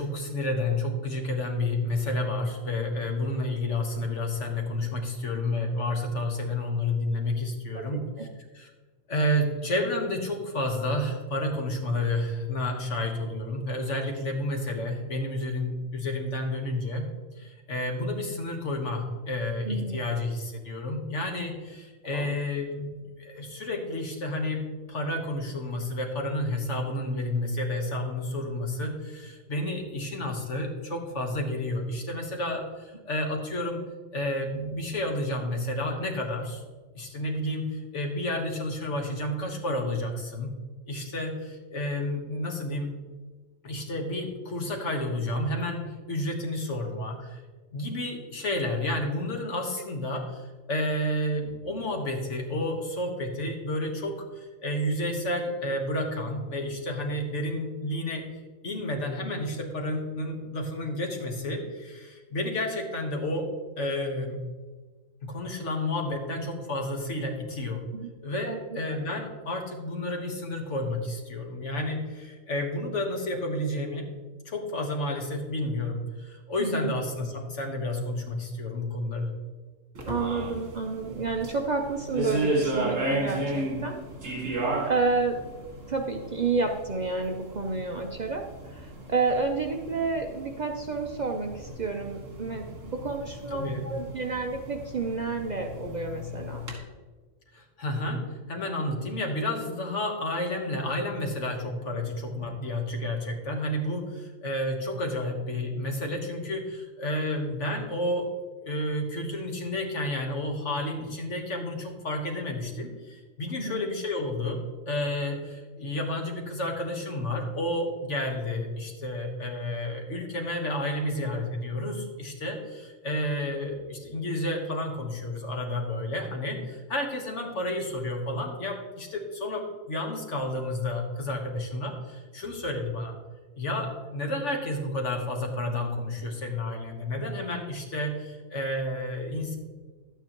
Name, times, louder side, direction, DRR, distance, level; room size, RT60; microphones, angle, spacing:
voice 1, 0.0-8.3 8.5-8.7 9.1-17.0 17.4-24.6 24.9-33.8 34.1-36.6 36.9-40.5 40.9-42.9 43.6-47.4 47.7-58.2 58.6-63.5 63.8-64.4 65.2-67.8 68.2-74.1 74.4-79.3 93.5-93.8 97.5-108.3 108.6-114.6 114.9-133.2 133.6-139.6, left 1 dB, 70° left, 3 dB, 1.6 m, -31 dB
voice 2, 7.7-8.3 19.6-20.0 22.1-22.3 67.9-68.1 68.4-68.8 76.6-76.9 80.1-84.0 84.2-85.5 85.9-96.6 113.6-113.9, right 3 dB, 45° right, 3 dB, 0.6 m, -30 dB
sound 1, 79.9-96.7, right 1 dB, 80° right, 2.0 m, -34 dB
11.5 x 9.0 x 3.0 m, 1.3 s
omnidirectional pair, 1.3 m